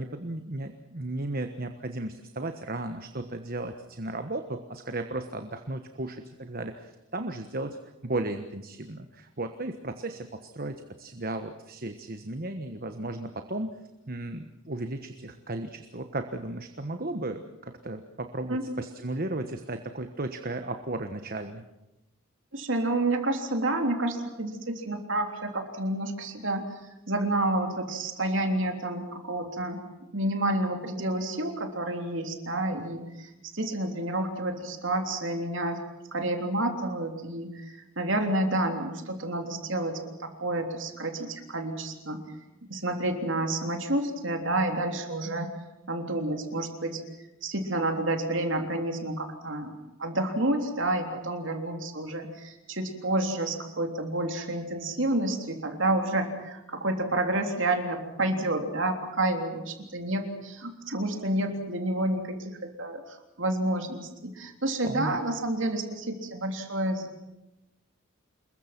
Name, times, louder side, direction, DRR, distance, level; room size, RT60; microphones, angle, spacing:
voice 1, 0.0-7.8 8.0-13.8 14.1-21.6 64.8-65.2, right 2 dB, 45° right, 7 dB, 1.3 m, -35 dB
voice 2, 22.5-26.6 27.1-29.8 30.1-35.8 36.1-42.2 42.7-45.5 45.9-47.0 47.4-49.7 50.0-67.2, right 1 dB, 65° right, 4 dB, 3.4 m, -29 dB
27.5 x 22.0 x 6.1 m, 0.96 s
head